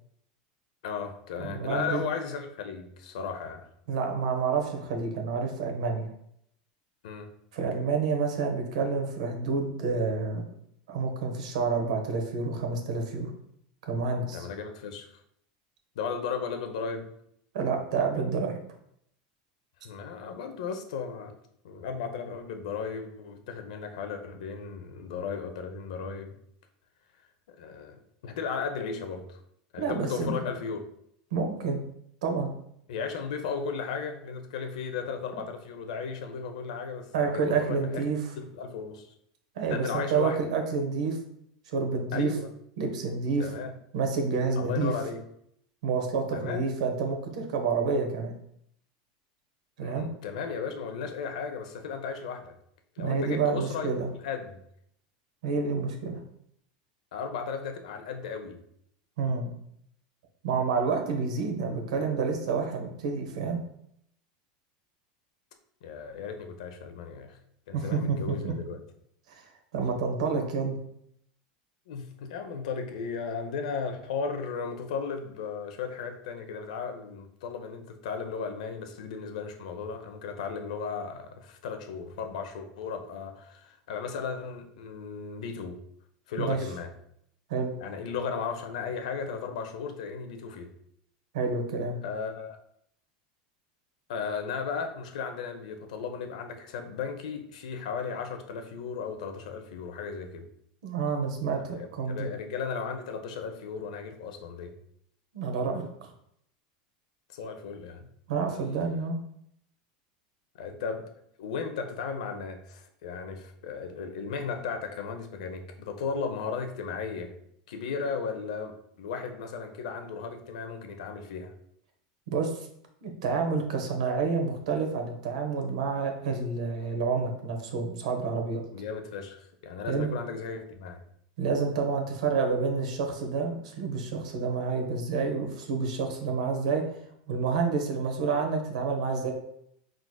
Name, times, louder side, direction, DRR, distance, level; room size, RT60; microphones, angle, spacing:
voice 1, 0.8-3.7 7.0-7.3 14.3-15.2 16.0-17.1 19.8-21.3 21.6-26.3 27.5-29.4 29.7-30.8 32.9-38.0 38.4-39.1 39.7-40.4 42.1-42.5 43.4-43.7 44.6-45.2 46.3-46.7 49.8-52.5 53.0-53.9 54.2-54.6 57.1-58.6 65.8-67.4 67.7-68.8 71.9-85.8 86.3-86.9 87.8-90.7 92.0-92.6 94.1-100.5 101.5-104.7 107.3-108.1 110.6-111.0 111.4-117.3 117.7-121.5 128.7-131.0, left 5 dB, 85° left, 6 dB, 0.6 m, -35 dB
voice 2, 1.4-2.0 3.9-6.1 7.5-10.4 10.9-13.3 13.9-14.5 17.5-18.6 29.8-30.4 31.3-31.8 32.2-32.5 37.1-38.2 39.6-41.2 41.7-42.3 42.8-43.5 43.9-44.9 45.8-48.3 49.8-50.1 53.0-54.1 55.4-56.2 59.2-59.5 60.4-63.6 67.7-68.5 69.3-70.8 86.4-86.6 87.5-87.7 91.3-92.0 100.8-102.3 105.3-105.9 108.3-109.2 122.3-122.5 123.0-128.7 129.9-130.1 131.4-136.8 137.3-139.3, right 5 dB, 85° right, 4 dB, 0.9 m, -29 dB
4.7 x 3.8 x 2.2 m, 0.72 s
supercardioid pair, 135°, 4 cm